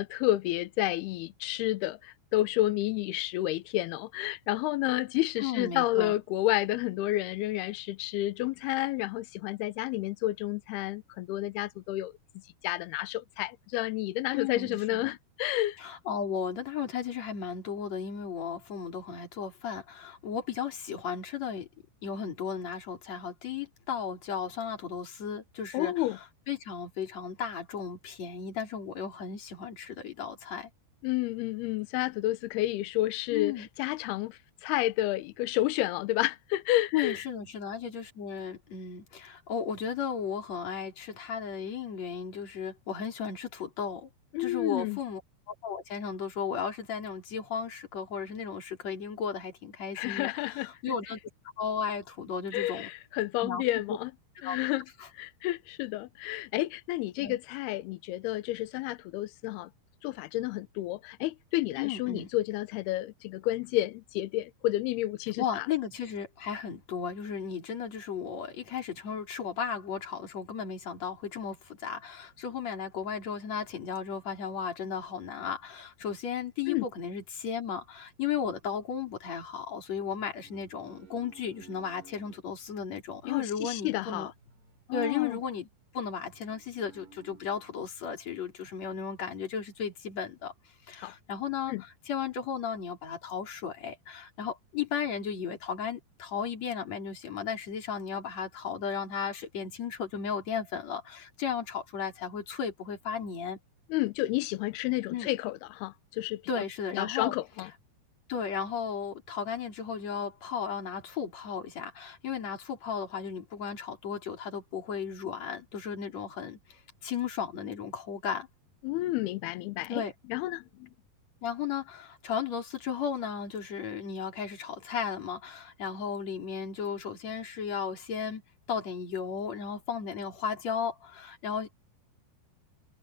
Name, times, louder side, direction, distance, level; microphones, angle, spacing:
voice 1, 0.0-12.1 12.6-15.8 25.7-26.2 31.0-37.2 44.3-45.0 49.9-50.7 52.5-54.1 54.4-54.9 55.1-59.7 60.0-65.7 76.7-76.9 83.2-84.3 84.9-85.4 91.0-91.1 91.7-91.8 103.9-106.4 106.9-107.7 118.8-120.0 120.3-120.9, left 16 dB, 80° left, 2.7 m, -30 dB
voice 2, 5.4-6.1 14.3-15.2 15.8-21.7 22.0-26.2 26.5-30.7 33.3-33.7 36.9-44.1 44.4-45.2 45.5-51.2 51.6-52.9 53.4-53.6 53.9-54.0 54.4-54.6 55.0-55.1 57.2-57.3 61.8-62.3 65.4-84.3 84.9-85.7 85.9-90.5 90.9-103.6 105.1-105.3 106.5-107.3 108.3-116.6 117.0-118.5 119.9-120.1 121.4-128.4 128.7-131.8, left 7 dB, 40° left, 5.0 m, -35 dB
sound 1, 78.3-79.5 80.0-82.5 83.0-88.1 88.9-90.1 90.4-90.5 90.9-91.9, right 5 dB, 65° right, 9.4 m, -60 dB
omnidirectional pair, 4.9 m